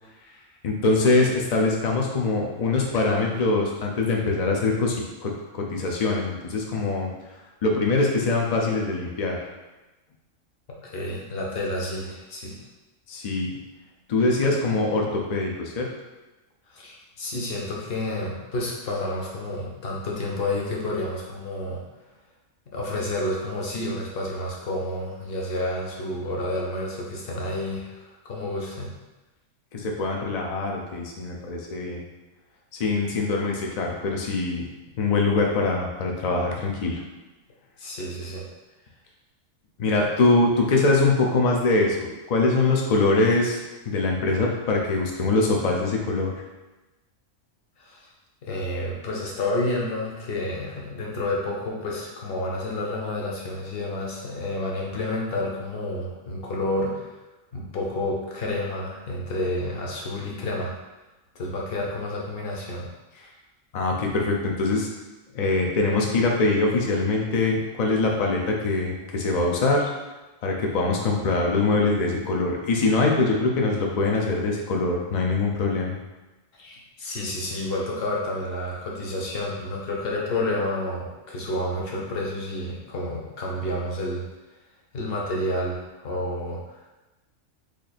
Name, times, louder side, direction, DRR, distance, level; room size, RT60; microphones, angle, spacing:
voice 1, 0.6-4.9 5.2-7.1 7.6-9.4 13.1-13.5 14.1-15.9 29.7-32.0 32.7-34.7 35.0-37.0 39.8-43.6 43.9-46.3 63.7-64.9 65.3-69.8 70.4-76.0, left 3 dB, 75° left, 0 dB, 0.3 m, -23 dB
voice 2, 10.8-12.6 16.7-21.8 22.7-28.9 37.8-38.4 47.8-48.1 48.4-57.1 57.5-60.8 61.3-62.9 76.6-84.2 84.9-85.8 86.0-86.9, left 1 dB, 55° left, -2 dB, 0.8 m, -30 dB
3.3 x 2.4 x 4.0 m, 1.1 s
omnidirectional pair, 1.4 m